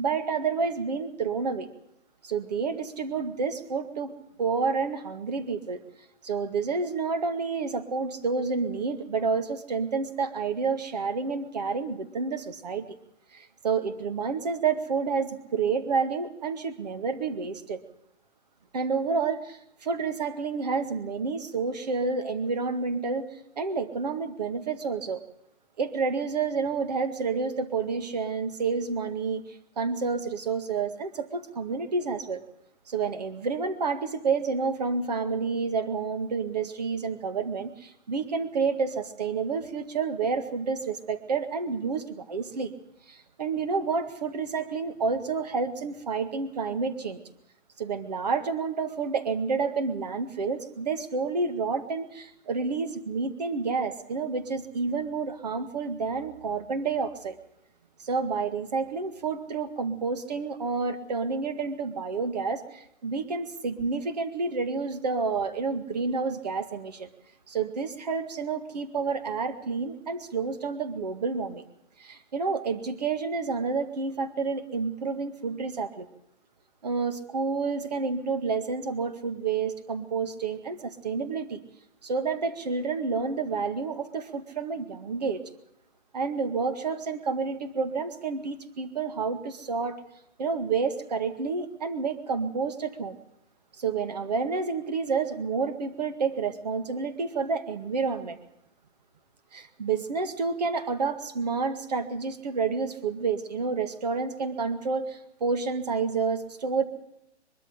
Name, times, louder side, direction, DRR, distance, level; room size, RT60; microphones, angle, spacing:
voice 1, 0.0-1.7 2.2-4.1 4.4-5.8 6.2-13.0 13.3-17.8 18.7-23.3 23.6-25.2 25.8-29.5 29.8-32.4 32.9-42.7 43.1-47.2 47.8-57.4 58.0-67.1 67.5-71.6 72.0-76.1 76.8-81.6 82.0-85.4 86.1-90.0 90.4-93.2 93.8-98.4 99.5-106.8, right 4 dB, 35° right, 9 dB, 2.0 m, -29 dB
23.5 x 12.5 x 9.8 m, 0.75 s
hypercardioid pair, 180°, 35 cm